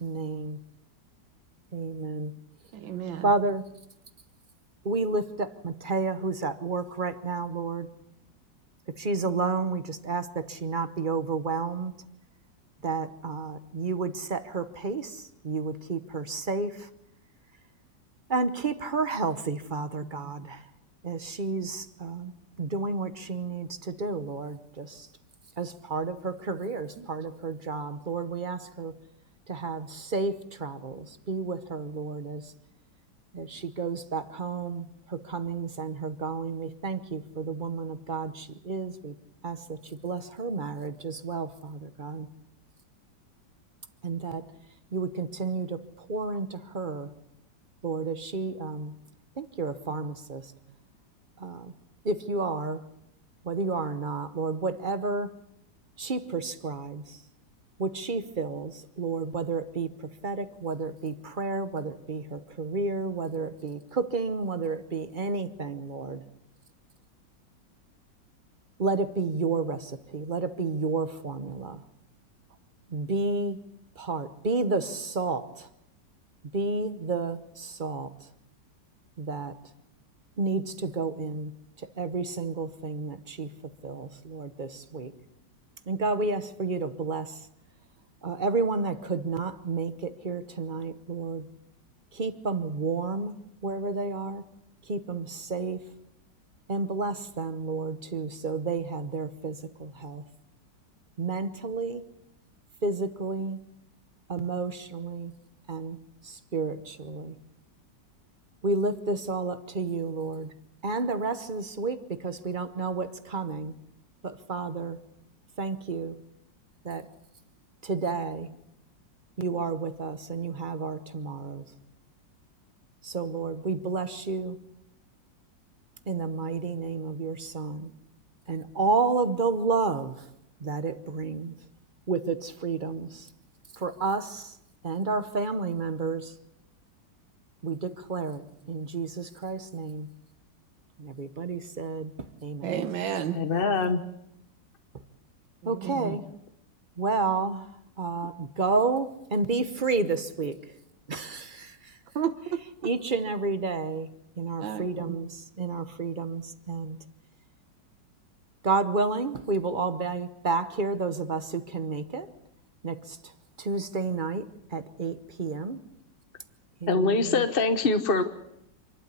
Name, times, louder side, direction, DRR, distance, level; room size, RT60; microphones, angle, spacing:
voice 1, 0.0-0.6 1.7-2.3 3.2-3.6 4.8-7.9 9.0-11.9 12.8-15.1 15.4-16.7 18.3-20.6 21.0-22.3 22.6-24.9 25.6-28.9 29.5-32.4 33.3-34.9 35.3-39.1 39.4-39.6 40.0-42.3 44.0-44.4 44.9-45.8 46.1-47.1 47.8-48.9 49.4-50.4 51.4-51.7 52.0-52.8 53.5-55.3 56.0-57.0 57.8-59.9 60.2-66.2 68.8-69.8 70.1-71.8 72.9-73.6 74.0-75.5 76.5-78.1 79.2-79.5 80.4-81.5 82.0-83.5 83.8-85.1 85.9-87.3 88.2-91.4 92.2-93.3 93.6-94.4 94.9-95.8 96.7-99.5 99.8-100.2 101.2-102.0 102.8-103.6 104.3-105.3 105.7-106.0 106.5-107.3 108.6-110.5 110.8-113.7 114.2-115.0 115.6-116.1 116.8-117.0 117.9-118.5 119.4-121.6 123.0-124.6 126.1-127.9 128.5-130.2 130.6-131.5 132.1-133.1 133.8-134.4 134.8-136.2 137.6-138.4 138.7-140.1 141.0-142.1 142.4-142.7 145.7-146.2 147.0-147.6 148.0-150.5 151.1-151.7 152.8-154.1 154.4-155.3 155.6-157.0 158.6-162.3 162.8-162.9 163.6-164.5 164.7-165.8 166.8-167.4, right 4 dB, 35° right, 10 dB, 0.8 m, -30 dB
voice 2, 2.7-3.3 27.0-27.1 142.6-143.4 145.6-146.2 152.2-152.6 154.6-155.2, right 9 dB, 80° right, 7 dB, 1.7 m, -32 dB
voice 3, 143.3-144.0 166.9-168.2, left 3 dB, 40° left, 8 dB, 0.9 m, -24 dB
27.0 x 12.5 x 8.3 m, 0.83 s
omnidirectional pair, 2.0 m